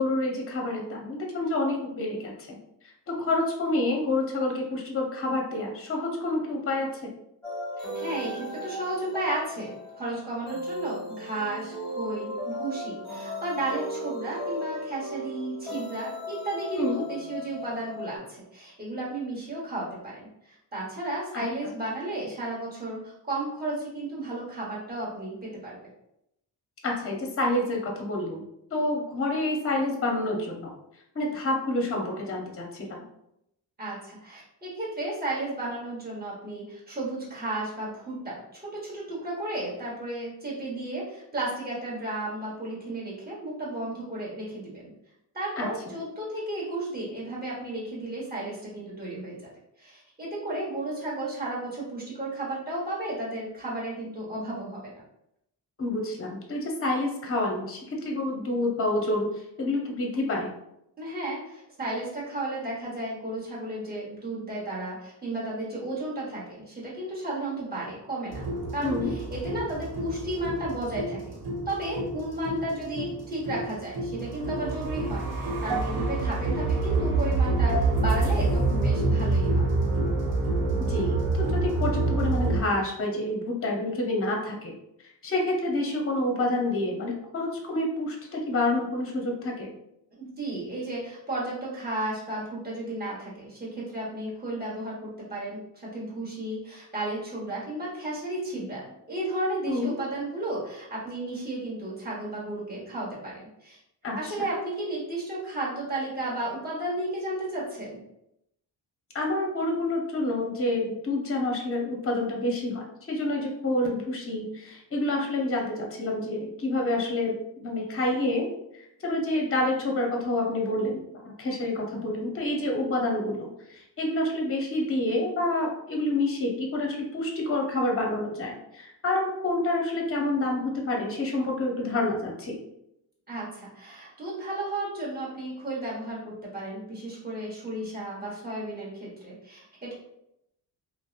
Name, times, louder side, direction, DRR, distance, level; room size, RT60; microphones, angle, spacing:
voice 1, 0.0-2.6 3.1-7.1 16.8-17.0 21.3-21.4 26.8-28.4 28.7-30.7 31.1-33.0 45.6-45.9 55.8-59.3 59.6-60.5 68.8-69.1 80.9-84.7 85.2-89.7 99.7-99.9 104.0-104.2 109.1-118.5 118.7-132.6, left 2 dB, 30° left, 0 dB, 0.6 m, -28 dB
sound 1, 7.4-18.2, left 1 dB, ahead, 1.2 m, -36 dB
voice 2, 7.8-25.8 33.8-44.9 45.3-49.4 49.8-54.9 61.0-68.4 68.7-71.2 71.7-79.7 90.2-103.8 104.2-108.0 133.3-139.9, right 1 dB, 20° right, -7 dB, 1.2 m, -33 dB
sound 2, 68.3-82.6, right 2 dB, 85° right, 0.9 m, -27 dB
2.8 x 2.1 x 2.4 m, 0.81 s
cardioid pair, 100°, 43 cm